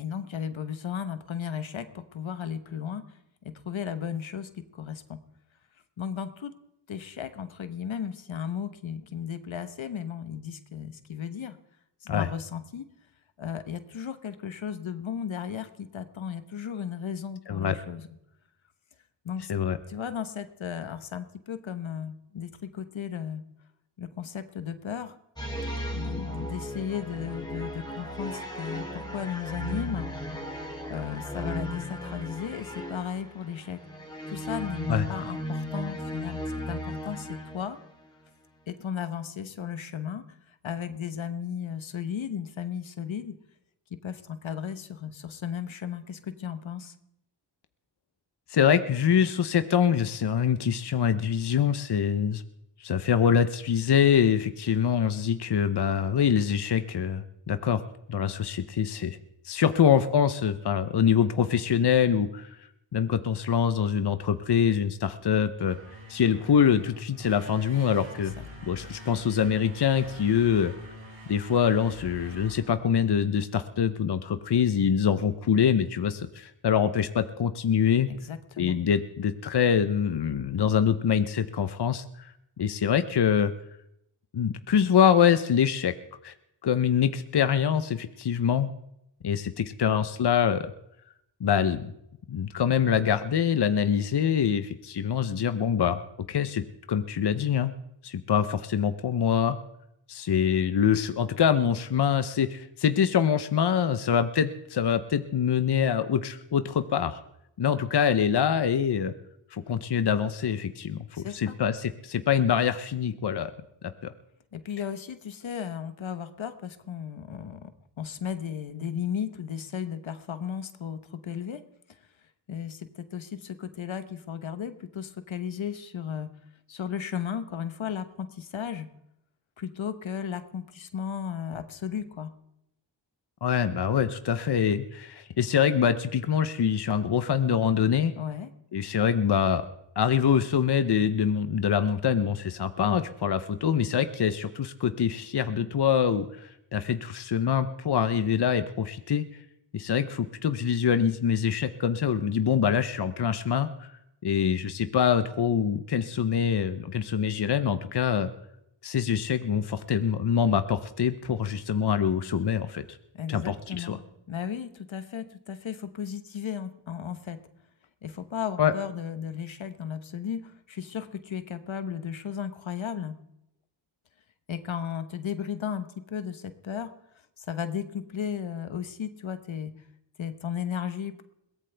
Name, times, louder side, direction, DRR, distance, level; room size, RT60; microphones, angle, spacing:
voice 1, 0.0-3.0 3.4-5.2 6.0-6.5 6.9-11.6 12.0-12.8 13.4-18.1 19.2-19.5 19.9-23.4 24.0-25.2 25.9-30.1 30.9-33.8 34.3-37.8 38.7-43.4 44.0-46.9 68.4-68.5 78.1-78.8 111.1-111.6 114.5-117.7 118.0-121.6 122.5-126.3 126.7-128.9 129.6-132.3 138.2-138.5 163.1-164.0 164.3-167.4 168.0-173.2 174.5-176.9 177.4-179.7 180.2-181.2, left 8 dB, 85° left, 10 dB, 1.1 m, -35 dB
sound 1, 25.4-37.9, equal, 10° left, 3.4 m, -36 dB
voice 2, 48.5-52.4 52.8-57.8 58.1-59.2 59.4-62.5 62.9-65.8 66.1-68.3 68.6-70.7 71.3-78.1 78.6-82.3 82.6-83.5 84.3-85.9 86.2-86.3 86.6-88.7 89.2-90.7 91.4-91.9 92.3-96.0 96.3-97.7 98.0-99.6 100.1-107.2 107.6-109.1 109.5-111.0 111.3-113.5 113.8-113.9 133.4-138.1 138.7-139.6 140.0-149.2 149.7-153.9 154.2-158.3 158.8-162.8 163.3-164.0 168.6-168.7, left 8 dB, 60° left, 11 dB, 0.8 m, -24 dB
sound 2, 65.5-73.5, left 1 dB, 90° right, 4.5 m, -46 dB
22.0 x 17.0 x 3.4 m, 0.80 s
wide cardioid pair, 65°, 46 cm